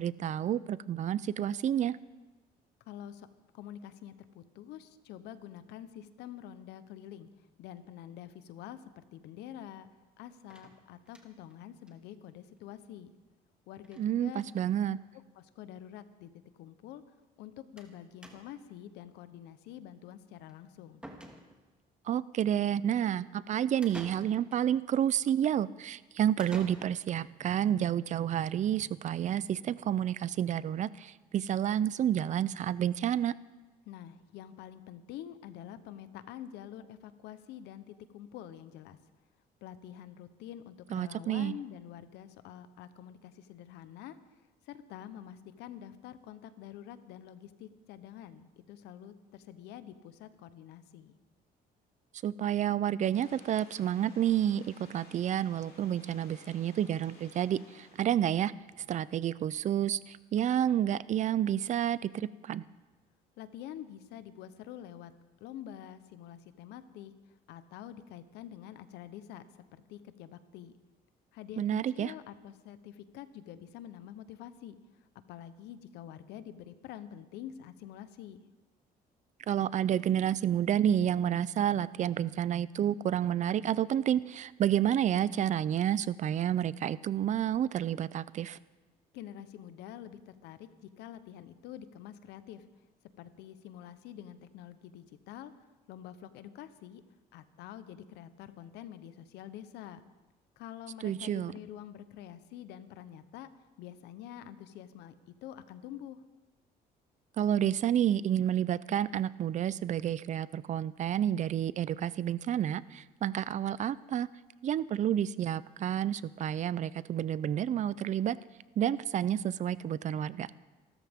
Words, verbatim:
Beritahu perkembangan situasinya. Kalau so- komunikasinya terputus, coba gunakan sistem ronda keliling dan penanda visual seperti bendera, asap, atau kentongan sebagai kode situasi. Warga Hmm, juga pas bisa banget. membentuk posko darurat di titik kumpul untuk berbagi informasi dan koordinasi bantuan secara langsung. Oke deh, nah apa aja nih hal yang paling krusial yang perlu dipersiapkan jauh-jauh hari supaya sistem komunikasi darurat bisa langsung jalan saat bencana? Nah, yang paling penting adalah pemetaan jalur evakuasi dan titik kumpul yang jelas. Pelatihan rutin untuk Cocok nih. relawan dan warga soal alat komunikasi sederhana, serta memastikan daftar kontak darurat dan logistik cadangan itu selalu tersedia di pusat koordinasi. Supaya warganya tetap semangat nih ikut latihan walaupun bencana besarnya itu jarang terjadi. Ada nggak ya strategi khusus yang nggak yang bisa diterapkan? Latihan bisa dibuat seru lewat lomba, simulasi tematik, atau dikaitkan dengan acara desa seperti kerja bakti. Hadiah Menarik ya. kecil atau sertifikat juga bisa menambah motivasi, apalagi jika warga diberi peran penting saat simulasi. Kalau ada generasi muda nih yang merasa latihan bencana itu kurang menarik atau penting, bagaimana ya caranya supaya mereka itu mau terlibat aktif? Generasi muda lebih tertarik jika latihan itu dikemas kreatif, seperti simulasi dengan teknologi digital, lomba vlog edukasi, atau jadi kreator konten media sosial desa. Kalau mereka Setuju. diberi ruang berkreasi dan peran nyata, biasanya antusiasme itu akan tumbuh. Kalau desa nih ingin melibatkan anak muda sebagai kreator konten dari edukasi bencana, langkah awal apa yang perlu disiapkan supaya mereka tuh benar-benar mau terlibat dan pesannya sesuai kebutuhan warga?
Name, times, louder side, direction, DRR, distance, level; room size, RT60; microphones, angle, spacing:
voice 1, 0.0-2.0 14.0-15.0 22.1-33.3 40.9-41.5 52.2-58.5 58.8-62.6 71.6-72.1 79.5-88.6 101.0-101.5 107.4-114.3 114.6-118.4 118.8-120.5, right 10 dB, 45° right, 18 dB, 0.5 m, -30 dB
voice 2, 2.9-3.3 3.5-9.9 10.2-13.1 13.7-14.5 15.4-17.0 17.4-21.0 33.9-39.0 39.6-51.1 63.4-65.1 65.4-69.4 69.7-70.7 71.3-71.6 71.9-78.4 89.1-92.7 93.2-97.0 97.3-100.0 100.6-103.5 103.8-106.2, left 11 dB, 85° left, 12 dB, 0.9 m, -47 dB
sound 1, 10.5-11.5 11.9-12.0 12.2-12.3 12.6-12.7 13.8-14.1 14.3-14.7 15.6-15.7 15.9-16.0 17.8-17.9 18.2-18.7 20.5-20.6 21.0-21.8 23.8-24.7 26.4-27.3, right 1 dB, 5° right, 2.0 m, -49 dB
sound 2, 53.1-58.3, left 4 dB, 65° left, 3.0 m, -56 dB
26.5 x 13.5 x 3.6 m, 1.2 s
cardioid pair, 110°, 17 cm